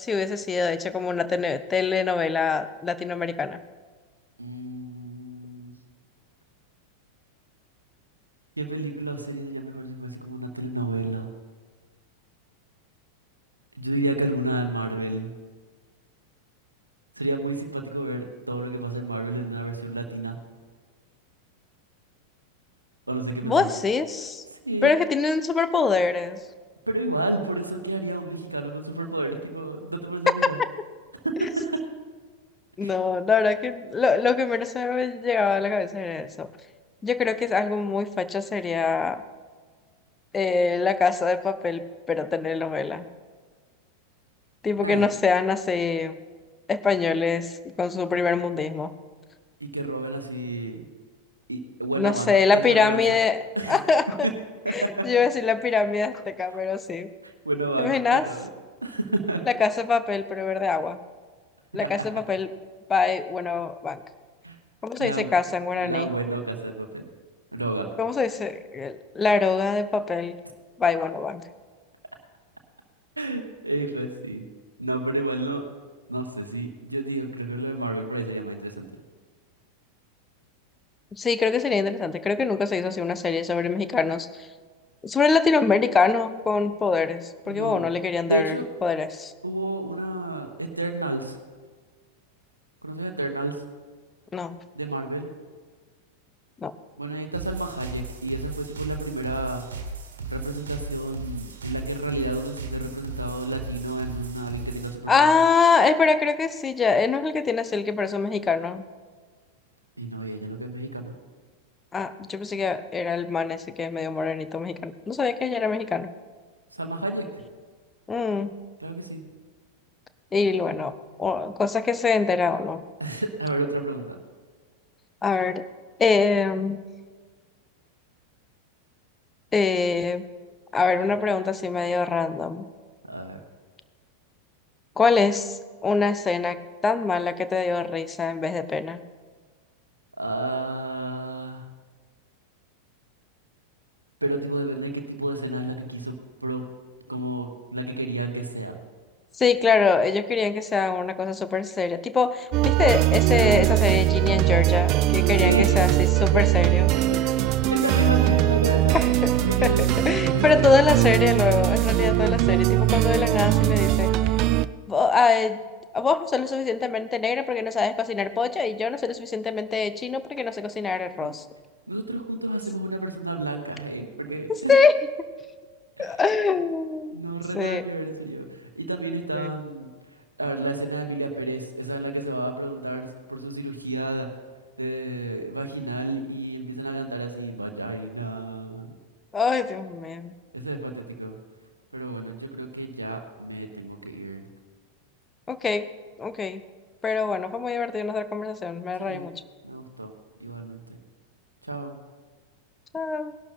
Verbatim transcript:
si hubiese sido hecho como una tene- telenovela latinoamericana. Mm, ¿qué película o serie ya me parece así como una telenovela? Yo diría que alguna de Marvel. Sería muy simpático ver todo lo que pasa en Marvel en una versión latina. O no sé qué Vos pensás. decís, pero es que Sí, tienen superpoderes. pero igual, por eso que haría un mexicano con superpoderes, tipo, ¿no te parece genial? No, la verdad que lo, lo que menos se me llegaba a la cabeza era eso. Yo creo que es algo muy facha sería eh, La Casa de Papel, pero telenovela. Tipo que no Ah, sean así españoles con su primer mundismo. y que roben así. Y, No bueno, más, sé, la una remake. pirámide. Yo iba a decir la pirámide azteca, pero sí. Bueno, ¿Te va, imaginas? pero. La Casa de Papel, pero verde agua. La Casa de Papel by Bueno Bank. ¿Cómo se La, dice bu- casa en la guaraní? buena casa de papel. Droga. ¿Cómo se dice? La aroga de papel by Bueno Bank. Hijo, sí. No, pero igual no, no sé si. Yo digo, creo que lo de Marvel parecería más interesante. Sí, creo que sería interesante. Creo que nunca se hizo así una serie sobre mexicanos, sobre latinoamericanos con poderes, porque bueno, no Mm, le querían de hecho, dar poderes. hubo una Eternals. ¿Conoces Eternals No, de Marvel? no. Bueno, ahí está Salma Hayek. Y esa fue tipo la primera representación, la que en realidad donde sí se representaba a un latino en una literatura. Ah, espera, creo que sí, ya. Él no es el que tiene así el que parece un mexicano. Y no, y ella lo que es mexicana. Ah, yo pensé que era el man ese que es medio morenito mexicano. No sabía que ella era mexicano. Salma Hayek, Mm. claro que sí. Y bueno, o- cosas que se entera o no. A ver, otra pregunta. A ver, em, eh, a ver, una pregunta así medio random. A ver. ¿Cuál es una escena tan mala que te dio risa en vez de pena? Ah, pero tipo depende de qué tipo de escena es la que quiso, pro- como la que querían que sea. Sí, claro, ellos querían que sea una cosa súper seria. Tipo, ¿viste ese, esa serie Ginny and Georgia? Que querían que sea así súper serio. Pero toda la serie luego, en realidad toda la serie, tipo cuando de la nada se le dice, "Vo- ay, vos no sos lo suficientemente negra porque no sabes cocinar pollo y yo no soy lo suficientemente chino porque no sé cocinar arroz". Nosotros juntos hacemos una persona blanca, ¿eh? Porque no, re nada que Sí. ver, en serio. Y también Sí. están, a ver, la escena de Emilia Pérez, esa es la que se va a preguntar por su cirugía eh, vaginal y empiezan a cantar así, vagina. Ay, Dios mío. Ese es patético. Pero bueno, yo creo que ya me tengo que ir. Ok, ok. Pero bueno, fue muy divertido nuestra conversación. Me reí Sí, mucho. me gustó, igualmente. Chao. Chao.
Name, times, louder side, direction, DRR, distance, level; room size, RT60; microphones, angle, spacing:
voice 1, 0.0-3.6 23.4-24.4 24.8-26.4 31.4-31.5 32.8-36.5 37.0-39.2 40.3-43.0 44.6-46.2 46.7-48.9 52.0-53.4 53.7-54.3 54.7-57.1 57.8-58.2 59.5-61.0 61.7-62.5 62.9-64.0 64.8-66.1 68.0-70.4 70.8-71.4 81.1-84.5 85.0-88.6 88.8-89.3 94.3-94.6 96.6-96.7 105.1-108.8 111.9-116.1 118.1-118.6 120.3-120.9 121.2-122.8 125.2-125.6 126.0-126.8 129.5-130.3 130.7-132.7 135.0-139.0 149.4-156.9 158.9-159.3 159.6-164.1 164.9-165.6 165.9-171.4 174.5-175.1 176.0-177.2 177.5-177.8 179.4-179.5 189.3-190.3 195.5-195.9 196.2-196.6 197.0-199.3 202.9-203.3, left 4 dB, 15° left, 12 dB, 0.8 m, -24 dB
voice 2, 4.4-5.8 8.6-11.3 13.8-15.3 17.2-20.4 23.1-23.7 24.6-24.9 26.9-30.6 31.2-31.8 32.8-32.9 44.8-45.1 49.6-50.9 51.5-53.2 53.6-53.8 54.6-55.1 57.2-57.9 58.3-58.5 58.8-59.5 61.9-62.0 64.4-64.6 65.0-65.3 65.8-67.0 67.5-67.9 73.2-74.5 74.8-75.6 76.1-78.8 87.5-87.8 88.3-88.7 89.4-91.4 92.8-93.6 94.7-95.3 97.0-99.6 100.3-105.3 110.0-111.2 116.7-117.4 118.8-119.2 123.0-124.2 133.1-133.4 140.2-141.6 144.2-146.6 147.1-148.8 155.4-155.8 156.3-156.4 157.2-157.4 157.7-158.9 159.4-159.9 160.3-160.8 171.2-171.3 171.9-174.7 176.0-176.2 177.1-179.9 180.4-184.3 184.8-188.9 190.5-191.4 191.9-194.4 199.1-199.3 199.6-200.1 200.4-201.0 201.6-202.0, right 2 dB, 85° right, 6 dB, 1.0 m, -30 dB
sound 1, 97.3-104.9, right 3 dB, 65° right, 1.7 m, -36 dB
sound 2, 152.5-164.7, right 15 dB, 40° right, 0.4 m, -21 dB
19.5 x 11.5 x 4.3 m, 1.5 s
figure-of-eight pair, 90°, 0 cm